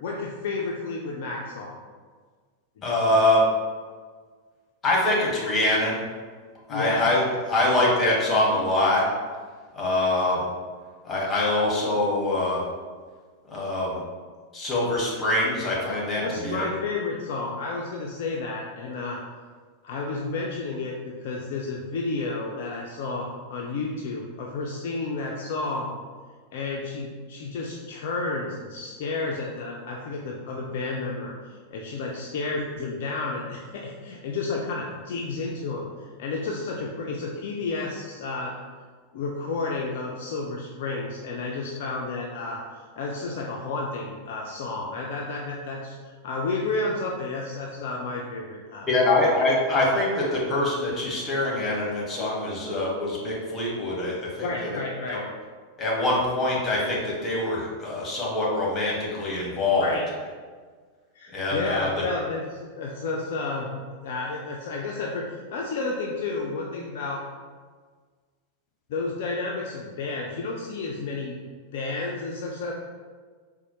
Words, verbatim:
What's your favorite Fleetwood Mac song? Uh, I think it's Rhiannon. Yeah. I, I I like that song a lot. Uh, I, I also uh, um, Silver Springs. I find that That's to be my a, favorite song. I was going to say that, and uh, I was mentioning it because there's a video that I saw on YouTube of her singing that song, and she she just turns and stares at the I forget the other band member, and she like stares him down and and just like kind of digs into him, and it's just such a great. It's a P B S uh, recording of Silver Springs, and I just found that uh, that's just like a haunting uh, song. I, that that hit- that's uh, we agree on something. That's that's uh, my favorite uh, yeah. Fleetwood I, Mac I song. I think that the person that she's staring at in that song was uh, was Mick Fleetwood. I, I think Right, that right, at, right, at one point I think that they were uh, somewhat romantically involved, right. and uh, Yeah, the well, it's it's just uh, uh that's I guess that that's the other thing too. One thing about those dynamics of bands, you don't see as many bands as successful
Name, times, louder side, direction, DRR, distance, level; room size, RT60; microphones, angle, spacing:
voice 1, 0.0-1.8 2.8-3.2 6.7-7.2 16.2-19.2 19.8-25.9 26.5-38.6 39.1-42.6 43.0-49.3 54.4-55.2 59.8-60.0 61.1-67.2 68.9-71.4 71.7-72.7, left 3 dB, 50° left, -1 dB, 0.3 m, -31 dB
voice 2, 2.8-3.4 4.8-6.0 6.7-7.2 7.5-9.0 9.7-10.5 11.0-12.6 13.5-14.0 14.5-16.7 48.9-54.8 55.1-55.2 55.8-59.9 61.3-62.0, left 2 dB, 20° left, -4 dB, 1.1 m, -24 dB
4.0 x 2.1 x 2.9 m, 1.5 s
figure-of-eight pair, 90°, 0 cm